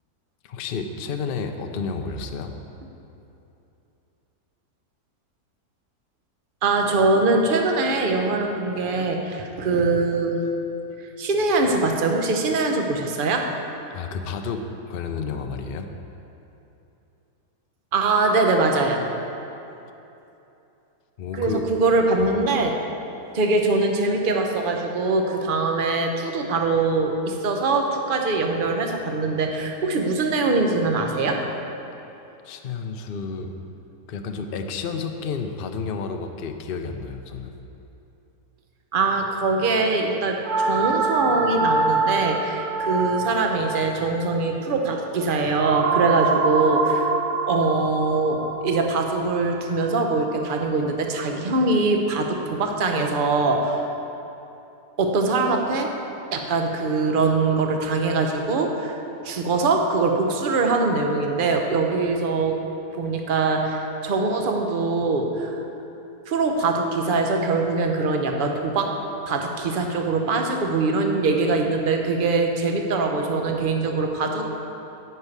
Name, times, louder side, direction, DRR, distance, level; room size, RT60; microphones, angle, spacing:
voice 1, 0.4-2.5 13.9-14.6 14.9-15.9 21.2-21.7 22.2-22.3 32.4-33.5 34.1-37.6, left 5 dB, 70° left, 5 dB, 0.5 m, -31 dB
voice 2, 6.6-10.4 11.2-13.5 17.9-19.0 21.3-22.8 23.3-31.4 38.9-47.1 47.5-53.9 55.0-55.9 56.3-62.6 62.9-65.5 66.3-68.9 69.3-74.5, right 3 dB, 40° right, 3 dB, 0.8 m, -23 dB
sound 1, 40.4-50.6, right 4 dB, 70° right, 1.2 m, -26 dB
10.5 x 5.5 x 8.2 m, 2.9 s
omnidirectional pair, 1.8 m